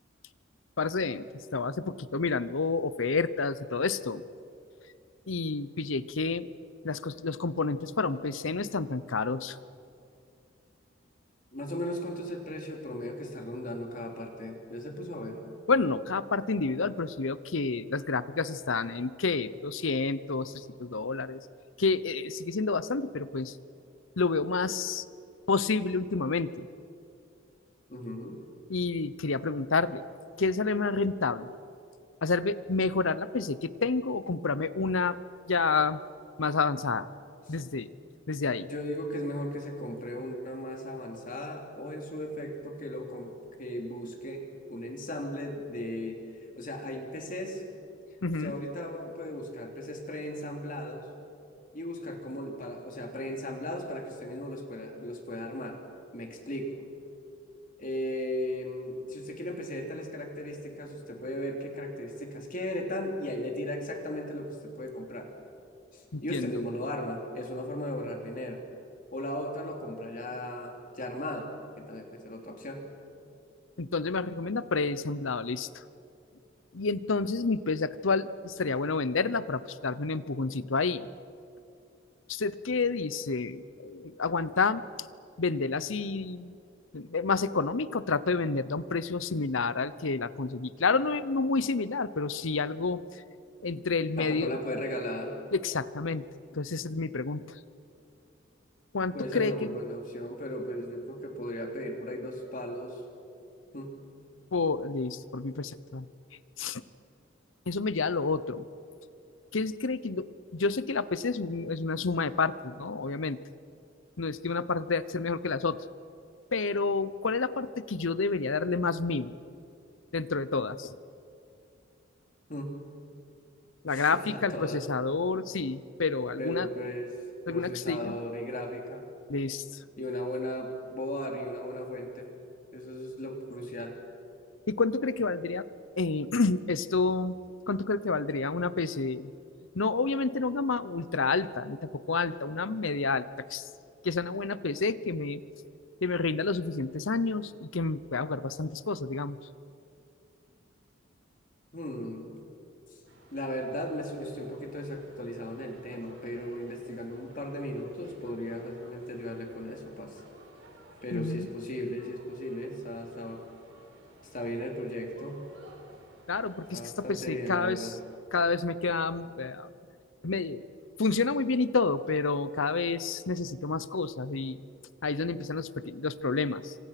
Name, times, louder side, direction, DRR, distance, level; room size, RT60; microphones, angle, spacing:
voice 1, 0.8-1.3 1.5-4.2 5.3-6.5 6.8-9.6 15.7-21.4 21.8-23.6 24.2-25.0 25.5-26.7 28.7-30.0 30.4-31.5 32.2-35.2 35.5-36.0 36.4-37.1 37.5-37.9 38.3-38.7 48.2-48.5 66.1-66.6 73.8-75.8 76.7-81.1 82.3-84.8 85.4-86.6 86.9-93.0 93.6-94.5 95.5-96.2 96.5-97.6 98.9-99.7 104.5-106.1 106.6-106.8 107.7-108.6 109.5-113.4 114.2-115.8 116.5-119.4 120.1-120.9 123.8-126.7 127.5-128.2 129.3-129.8 134.7-135.7 136.0-137.3 137.7-139.3 139.7-143.2 143.5-143.7 144.0-145.4 146.0-149.4 161.1-161.5 166.3-168.0 168.3-169.7 170.2-170.6 171.0-174.6 175.0-176.7, left 4 dB, 85° left, 16 dB, 0.8 m, -29 dB
voice 2, 11.5-15.4 27.9-28.4 38.7-43.3 43.6-46.2 46.6-47.6 48.4-51.1 51.7-55.8 56.1-56.8 57.8-65.3 65.9-68.6 69.1-72.8 94.2-95.4 99.1-103.0 103.7-103.9 122.5-122.7 123.9-124.9 126.4-127.1 127.5-129.0 130.0-132.3 132.7-133.9 151.7-152.3 153.3-160.2 161.0-163.5 164.3-165.4 166.7-167.9, left 1 dB, 45° left, 2 dB, 3.5 m, -36 dB
sound 1, 153.1-168.2, right 1 dB, 75° right, 4.9 m, -56 dB
27.0 x 26.0 x 6.0 m, 2.5 s
head